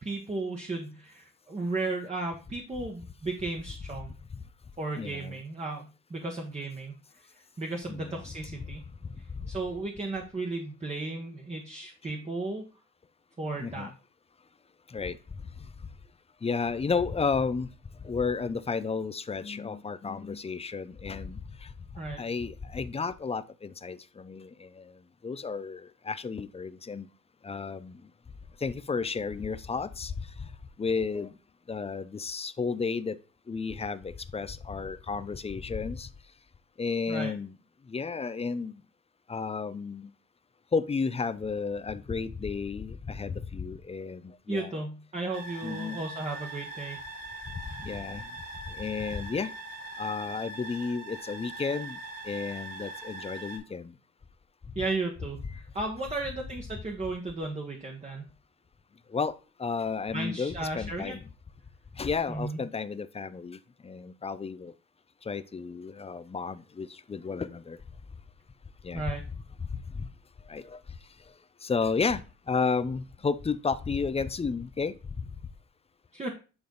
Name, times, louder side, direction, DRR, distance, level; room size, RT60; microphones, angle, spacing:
voice 1, 0.0-4.1 4.8-6.9 7.6-8.8 9.5-12.6 13.4-13.9 22.0-22.2 37.1-37.3 44.5-47.0 54.7-58.2 60.1-61.1 62.3-62.6 68.9-69.2 76.1-76.3, right 2 dB, 20° right, 1 dB, 1.2 m, -34 dB
voice 2, 5.0-5.4 7.9-8.2 9.4-9.5 13.6-13.9 14.9-15.2 16.4-17.7 18.0-21.4 22.2-24.8 25.2-27.1 27.4-28.0 28.6-30.1 30.8-31.3 31.7-33.2 33.5-36.1 36.8-37.5 37.9-38.8 39.3-40.1 40.7-44.2 44.5-44.7 45.6-46.0 47.8-48.2 48.8-49.5 50.0-52.0 52.3-53.9 55.5-55.6 59.1-59.3 59.6-61.2 62.0-63.6 63.8-64.7 65.3-67.8 68.8-69.0 70.5-70.8 71.6-74.9, left 5 dB, 20° left, 13 dB, 0.5 m, -32 dB
sound 1, 45.3-53.6, right 2 dB, 85° right, 2.7 m, -41 dB
8.9 x 3.4 x 3.9 m, 0.33 s
cardioid pair, 90°, 30 cm